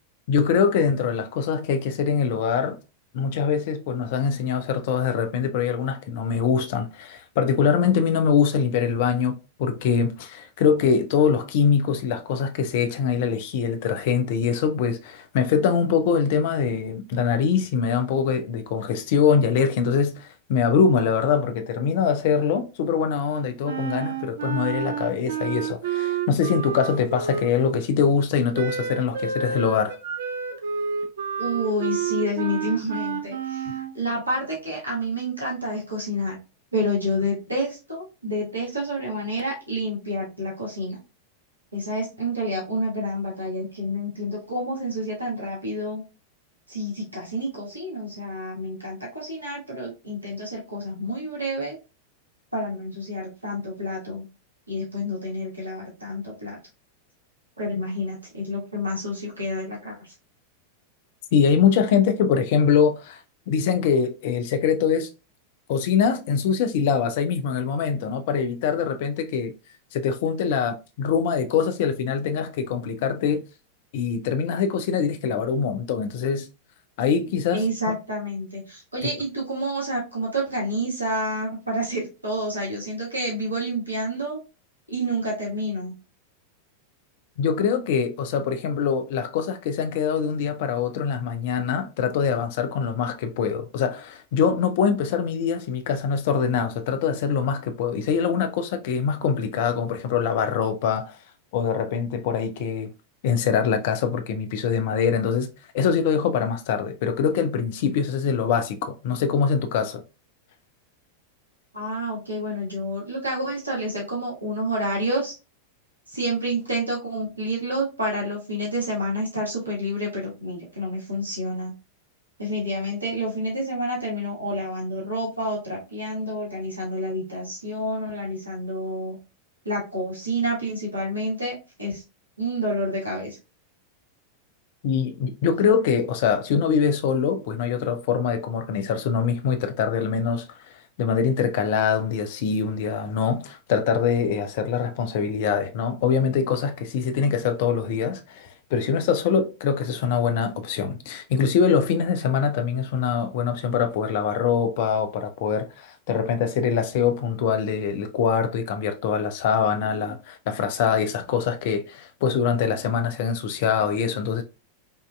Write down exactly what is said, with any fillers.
Yo creo que dentro de las cosas que hay que hacer en el hogar, muchas veces pues nos han enseñado a hacer todas de repente, pero hay algunas que no me gustan. Particularmente a mí no me gusta limpiar el baño porque creo que todos los químicos y las cosas que se echan ahí, la lejía, el detergente y eso, pues me afectan un poco el tema de la nariz y me da un poco de, de congestión y alergia. Entonces me abruma, la verdad, porque termino de hacerlo, súper buena onda y todo con ganas, pero después me duele la cabeza y eso. No sé si en tu caso te pasa que hay algo que sí te gusta y no te gusta hacer en los quehaceres del hogar. Uy, sí, definitivamente. La parte que a mí me encanta es cocinar, pero yo detesto, detesto sobremanera limpiar la cocina. Esa es en realidad una gran batalla, que no entiendo cómo se ensucia tan rápido. Sí, sí, casi ni cocino, o sea, me encanta cocinar, pero intento hacer cosas muy breves para no ensuciar tanto plato y después no tener que lavar tanto plato. Pero imagínate, es lo que más sucio queda de la casa. Sí, hay mucha gente que, por ejemplo, dicen que el secreto es cocinas, ensucias y lavas ahí mismo en el momento, ¿no? Para evitar de repente que se te junte la ruma de cosas y al final tengas que complicarte y terminas de cocinar y tienes que lavar un montón. Entonces, ahí quizás... Exactamente. Oye, ¿y tú cómo, o sea, cómo te organizas para hacer todo? O sea, yo siento que vivo limpiando y nunca termino. Yo creo que, o sea, por ejemplo, las cosas que se han quedado de un día para otro en las mañanas, trato de avanzar con lo más que puedo. O sea, yo no puedo empezar mi día si mi casa no está ordenada. O sea, trato de hacer lo más que puedo. Y si hay alguna cosa que es más complicada, como por ejemplo lavar ropa, o de repente por ahí que encerar la casa porque mi piso es de madera, entonces eso sí lo dejo para más tarde. Pero creo que al principio eso es de lo básico. No sé cómo es en tu caso. Ah, ok, bueno, yo lo que hago es establecer como unos horarios. Siempre intento cumplirlos para los fines de semana estar súper libre, pero mira que no me funciona. Definitivamente, los fines de semana termino o lavando ropa, o trapeando, organizando la habitación, organizando la cocina principalmente. Es un dolor de cabeza. Y yo creo que, o sea, si uno vive solo, pues no hay otra forma de cómo organizarse uno mismo y tratar de al menos de manera intercalada, un día sí, un día no, tratar de eh, hacer las responsabilidades, ¿no? Obviamente hay cosas que sí se tienen que hacer todos los días, pero si uno está solo, creo que esa es una buena opción. Inclusive los fines de semana también es una buena opción para poder lavar ropa o para poder de repente hacer el aseo puntual del cuarto y cambiar toda la sábana, la, la frazada y esas cosas que pues durante la semana se han ensuciado y eso. Entonces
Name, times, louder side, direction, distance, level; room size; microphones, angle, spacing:
voice 1, 0.3-2.8 3.1-30.0 33.7-33.8 61.3-63.2 63.5-65.1 65.7-69.5 69.9-73.4 73.9-76.5 77.0-77.6 79.0-79.1 87.4-101.2 101.5-102.9 103.2-110.0 134.8-140.5 141.0-164.4, left 6 dB, 50° left, 0.5 m, -23 dB
Wind instrument woodwind instrument, 23.6-27.8 28.5-33.9, right 6 dB, 60° right, 0.5 m, -29 dB
voice 2, 31.4-36.3 36.7-41.0 41.7-46.0 46.7-51.8 52.5-54.2 54.7-56.6 57.6-60.0 77.5-84.4 84.9-85.9 111.7-115.3 116.1-121.7 122.4-129.2 129.6-132.0 132.4-133.4, equal, 85° right, 1.3 m, -29 dB
5.3 x 2.7 x 2.2 m
figure-of-eight pair, 90°, 0 cm